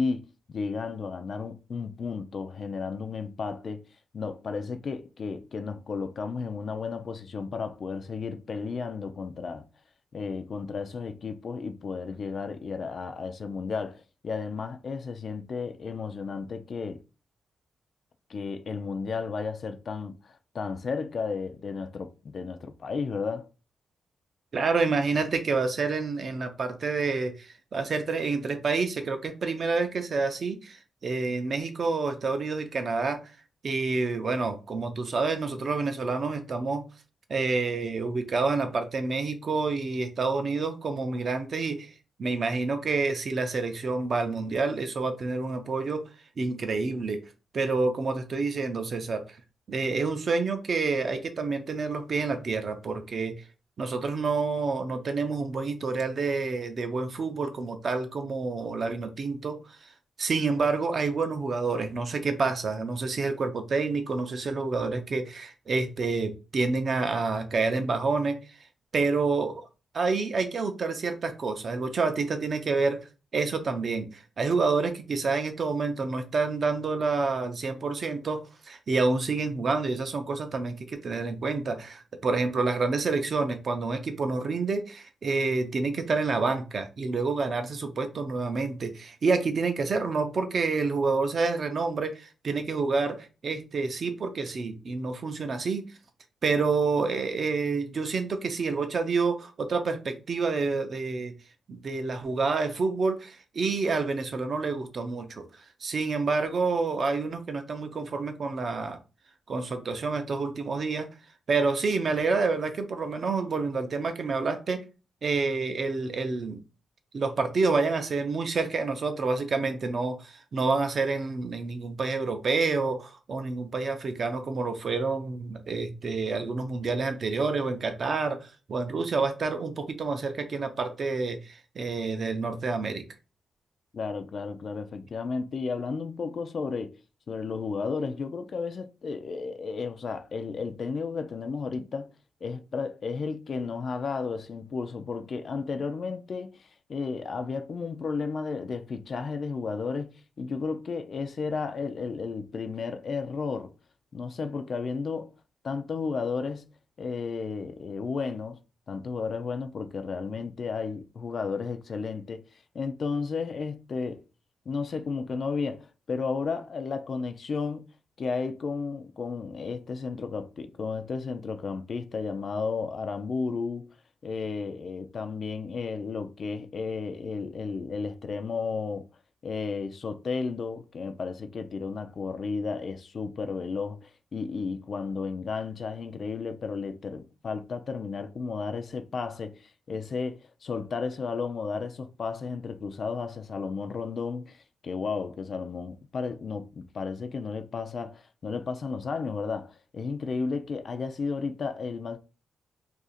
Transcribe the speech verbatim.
y llegando a ganar un, un punto, generando un empate, no, parece que, que, que nos colocamos en una buena posición para poder seguir peleando contra, eh, contra esos equipos y poder llegar y a, a ese mundial. Y además eh, se siente emocionante que, que el mundial vaya a ser tan, tan cerca de, de nuestro, de nuestro país, ¿verdad? Claro, imagínate que va a ser en, en la parte de, va a ser tre- en tres países, creo que es primera vez que se da así, eh, México, Estados Unidos y Canadá. Y bueno, como tú sabes, nosotros los venezolanos estamos eh, ubicados en la parte de México y Estados Unidos como migrantes y me imagino que si la selección va al mundial, eso va a tener un apoyo increíble. Pero como te estoy diciendo, César, eh, es un sueño que hay que también tener los pies en la tierra porque... Nosotros no, no tenemos un buen historial de, de buen fútbol como tal como la Vinotinto. Sin embargo, hay buenos jugadores. No sé qué pasa. No sé si es el cuerpo técnico, no sé si es los jugadores que este, tienden a, a caer en bajones, pero ahí hay que ajustar ciertas cosas. El Bocha Batista tiene que ver eso también. Hay jugadores que quizás en estos momentos no están dando la, al cien por ciento y aún siguen jugando y esas son cosas también que hay que tener en cuenta. Por ejemplo, las grandes selecciones, cuando un equipo no rinde, eh, tienen que estar en la banca y luego ganarse su puesto nuevamente. Y aquí tienen que hacerlo, no porque el jugador sea de renombre, tiene que jugar este, sí porque sí, y no funciona así. Pero eh, eh, yo siento que sí, el Bocha dio otra perspectiva de, de, de la jugada de fútbol y al venezolano le gustó mucho. Sin embargo, hay unos que no están muy conformes con la, con su actuación estos últimos días. Pero sí, me alegra de verdad que por lo menos volviendo al tema que me hablaste, eh, el, el- los partidos vayan a ser muy cerca de nosotros, básicamente no, no van a ser en, en ningún país europeo o ningún país africano como lo fueron este, algunos mundiales anteriores o en Qatar o en Rusia, va a estar un poquito más cerca aquí en la parte eh, del norte de América. Claro, claro, claro, efectivamente. Y hablando un poco sobre, sobre los jugadores, yo creo que a veces, eh, eh, o sea, el, el técnico que tenemos ahorita es, pra- es el que nos ha dado ese impulso, porque anteriormente eh, había como un problema de, de fichaje de jugadores y yo creo que ese era el, el- el primer error. No sé, porque habiendo tantos jugadores eh, eh, buenos, tantos jugadores buenos, porque realmente hay jugadores excelentes entonces, este, no sé, como que no había, pero ahora eh, la conexión que hay con, con este centrocampi- con este centrocampista llamado Aramburu, eh, eh, también eh, lo que es eh, el, el- el extremo eh, Soteldo, que me parece que tira una corrida, es súper veloz y, y cuando engancha es increíble, pero le ter- falta terminar como dar ese pase ese soltar ese balón o dar esos pases entrecruzados hacia Salomón Rondón, que wow, que Salomón pare- no, parece que no le pasa, no le pasan los años, ¿verdad? Es increíble que haya sido ahorita el más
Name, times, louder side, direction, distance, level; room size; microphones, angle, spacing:
voice 1, 0.0-3.8 4.1-9.6 10.1-17.0 18.3-23.5 133.9-137.0 137.3-142.1 142.4-153.7 154.1-155.3 155.6-156.7 157.0-158.6 158.9-164.2 164.7-167.8 168.2-173.9 174.2-179.1 179.4-202.2, left 5 dB, 40° left, 0.3 m, -33 dB
voice 2, 24.5-33.2 33.6-36.8 37.3-41.9 42.2-46.1 46.4-47.2 47.5-49.2 49.7-53.4 53.8-59.9 60.2-68.4 68.9-69.7 69.9-73.0 73.3-95.9 96.4-101.3 101.7-105.5 105.8-109.0 109.5-111.1 111.5-114.8 115.2-116.6 117.1-133.1, right 4 dB, 40° right, 0.5 m, -28 dB
2.8 x 2.5 x 4.1 m
wide cardioid pair, 170°, 0 cm